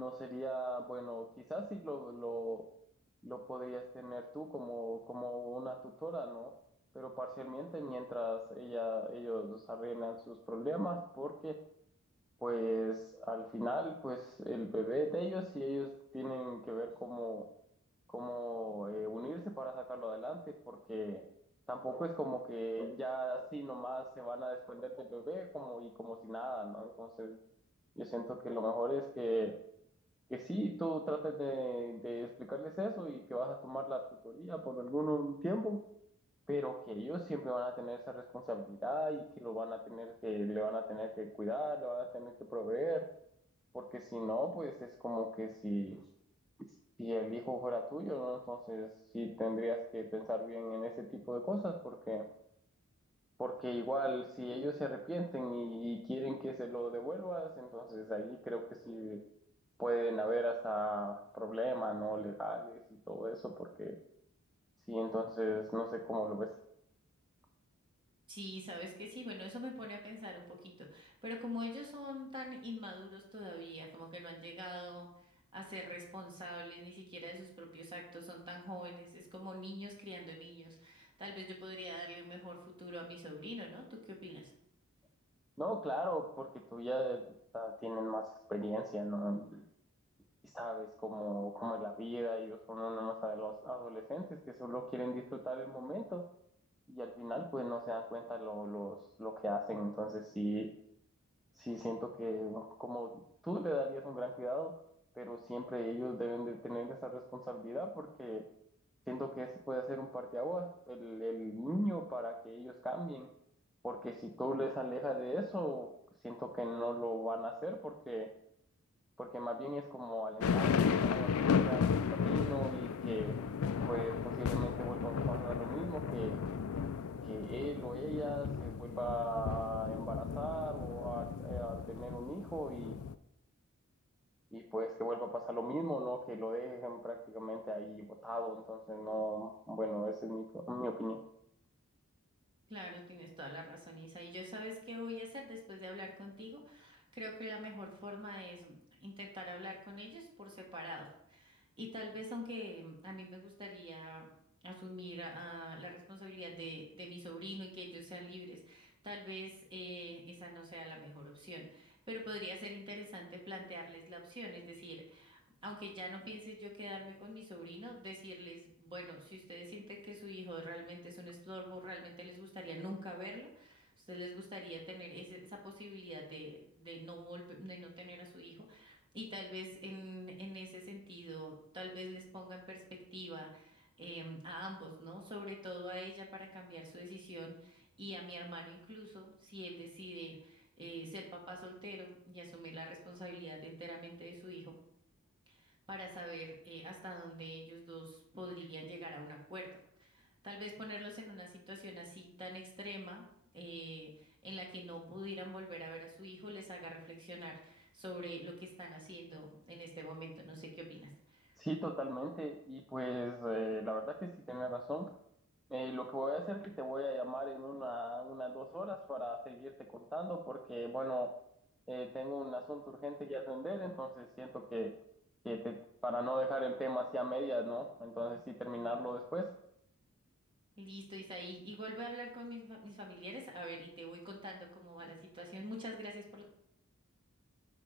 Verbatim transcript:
no sería bueno, quizás sí lo, lo, lo podrías tener tú como, como una tutora, ¿no? Pero parcialmente mientras ella, ellos arreglan sus problemas, porque pues al final pues el bebé de ellos y ellos tienen que ver cómo, cómo eh, unirse para sacarlo adelante, porque tampoco es como que ya así nomás se van a desprender del bebé como, y como si nada, ¿no? Entonces yo siento que lo mejor es que, que sí, tú trates de, de explicarles eso y que vas a tomar la tutoría por algún tiempo, pero que ellos siempre van a tener esa responsabilidad y que lo van a tener que, le van a tener que cuidar, le van a tener que proveer, porque si no, pues es como que si, si el hijo fuera tuyo, ¿no? Entonces sí tendrías que pensar bien en ese tipo de cosas, porque, porque igual si ellos se arrepienten y, y quieren que se lo devuelvas, entonces ahí creo que sí pueden haber hasta problemas, ¿no? Legales y todo eso, porque sí, entonces no sé cómo lo ves. Sí, sabes que sí, bueno, eso me pone a pensar un poquito, pero como ellos son tan inmaduros todavía, como que no han llegado a ser responsables ni siquiera de sus propios actos, son tan jóvenes, es como niños criando niños. Tal vez yo podría darle un mejor futuro a mi sobrino, ¿no? ¿Tú qué opinas? No, claro, porque tú ya ah, tienen más experiencia, ¿no? Y sabes cómo, cómo es la vida, ellos son unos de los adolescentes que solo quieren disfrutar el momento y al final pues no se dan cuenta lo, los, lo que hacen, entonces sí, sí siento que como tú le darías un gran cuidado, pero siempre ellos deben de tener esa responsabilidad porque siento que ese puede ser un parteaguas, el, el niño para que ellos cambien, porque si tú les alejas de eso, siento que no lo van a hacer porque porque más bien es como alentarlos a el camino y que pues posiblemente vuelvan a pasar lo mismo, que, que él o ella se vuelva a embarazar o a, a tener un hijo y, y pues que vuelva a pasar lo mismo, ¿no? Que lo dejen prácticamente ahí botado, entonces no, bueno, esa es mi, mi opinión. Claro, tienes toda la razón, Isa. ¿Y yo sabes qué voy a hacer después de hablar contigo? Creo que la mejor forma es intentar hablar con ellos por separado. Y tal vez, aunque a mí me gustaría asumir ah, la responsabilidad de, de mi sobrino y que ellos sean libres, tal vez eh, esa no sea la mejor opción. Pero podría ser interesante plantearles la opción, es decir, aunque ya no piense yo quedarme con mi sobrino, decirles, bueno, si ustedes sienten que su hijo realmente es un estorbo, realmente les gustaría nunca verlo, ustedes les gustaría tener ese- esa posibilidad de, de no volver, de no tener a su hijo, y tal vez en, en ese sentido, tal vez les ponga en perspectiva eh, a ambos, ¿no? Sobre todo a ella para cambiar su decisión y a mi hermano incluso, si él decide eh, ser papá soltero y asumir la responsabilidad enteramente de su hijo para saber eh, hasta dónde ellos dos podrían llegar a un acuerdo. Tal vez ponerlos en una situación así tan extrema eh, en la que no pudieran volver a ver a su hijo les haga reflexionar sobre lo que están haciendo en este momento. No sé qué opinas. Sí, totalmente. Y pues eh, la verdad que sí tienes razón. Eh, lo que voy a hacer es que te voy a llamar en una, unas dos horas para seguirte contando porque, bueno, eh, tengo un asunto urgente que atender, entonces siento que, que te- para no dejar el tema así a medias, ¿no? Entonces sí terminarlo después. Listo, Isaí. Y vuelvo a hablar con mis, fa- mis familiares, a ver, y te voy contando cómo va la situación. Muchas gracias por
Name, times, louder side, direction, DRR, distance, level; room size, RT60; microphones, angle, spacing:
voice 1, 0.0-2.6 3.2-6.5 6.9-11.6 12.4-17.4 18.1-21.2 21.7-27.4 28.0-29.5 30.3-35.8 36.5-43.1 43.7-46.0 47.0-52.2 53.4-59.2 59.8-62.8 63.1-64.0 64.9-66.5 85.6-87.2 87.5-89.6 90.4-96.2 96.9-100.7 101.5-104.7 105.1-108.4 109.1-113.3 113.8-115.9 116.2-118.3 119.2-123.4 123.9-126.4 127.2-133.0 134.5-141.2 211.6-215.1 215.7-221.3 221.9-225.0 225.4-225.8 226.0-229.5, equal, ahead, 2 dB, 0.5 m, -39 dB
voice 2, 68.3-84.5 142.7-154.3 154.6-194.8 195.5-203.2 203.5-211.5 230.8-236.4, equal, 20° right, 0 dB, 1.7 m, -46 dB
sound 1, 120.4-133.1, left 6 dB, 75° left, 0.4 m, -35 dB
9.4 x 3.7 x 5.1 m, 0.75 s
head